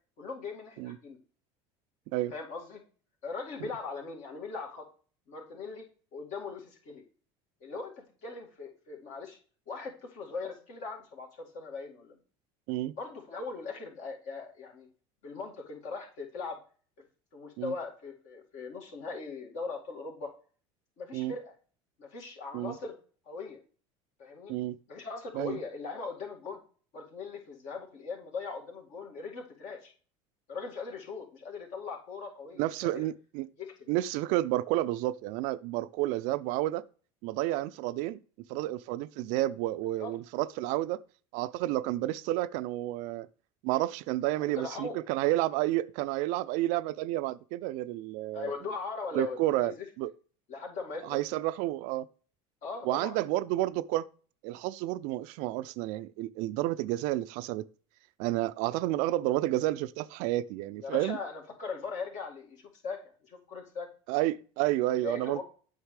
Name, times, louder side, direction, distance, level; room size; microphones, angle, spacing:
voice 1, 0.2-1.2 2.3-2.8 3.2-4.8 5.3-5.9 6.1-7.0 7.6-9.4 9.7-12.2 13.0-14.9 15.2-16.6 17.3-20.3 21.0-21.5 22.0-22.9 23.3-23.6 24.2-24.6 24.9-26.6 26.9-29.9 30.5-33.1 33.6-33.9 40.0-40.1 44.3-45.0 48.3-49.9 50.5-51.2 52.6-53.2 60.8-63.9 65.0-65.4, left 4 dB, 60° left, 2.2 m, -40 dB
voice 2, 32.6-33.5 33.9-36.8 37.2-38.2 38.5-41.0 41.3-43.3 43.6-48.5 49.1-50.1 51.0-52.1 52.8-54.1 54.4-57.7 58.2-61.2 64.1-65.4, right 16 dB, 70° right, 0.4 m, -30 dB
8.1 x 5.5 x 3.2 m
supercardioid pair, 95°, 14 cm